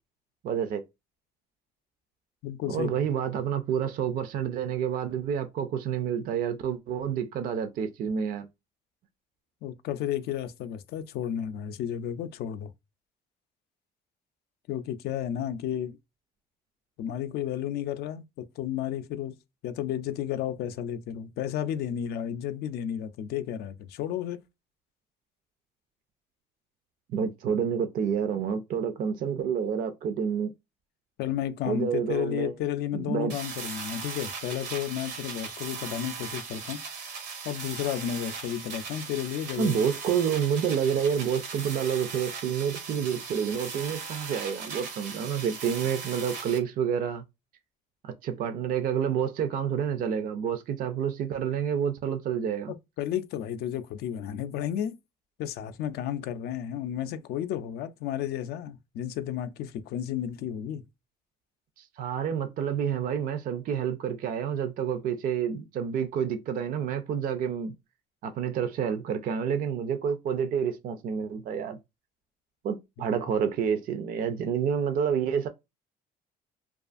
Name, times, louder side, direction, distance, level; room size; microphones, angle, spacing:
voice 1, 0.4-0.8 2.7-8.5 27.1-30.5 31.7-32.5 32.9-33.4 39.6-47.2 48.0-52.7 61.8-67.7 68.2-71.8 72.6-75.5, right 7 dB, 55° right, 0.4 m, -29 dB
voice 2, 2.4-2.9 9.6-12.7 14.7-16.0 17.0-19.4 19.6-24.4 31.2-36.8 37.4-39.7 52.7-55.0 55.4-60.8, left 10 dB, 70° left, 0.4 m, -32 dB
sound 1, 33.3-46.6, right 5 dB, 90° right, 0.8 m, -38 dB
2.4 x 2.4 x 2.4 m
cardioid pair, 110°, 17 cm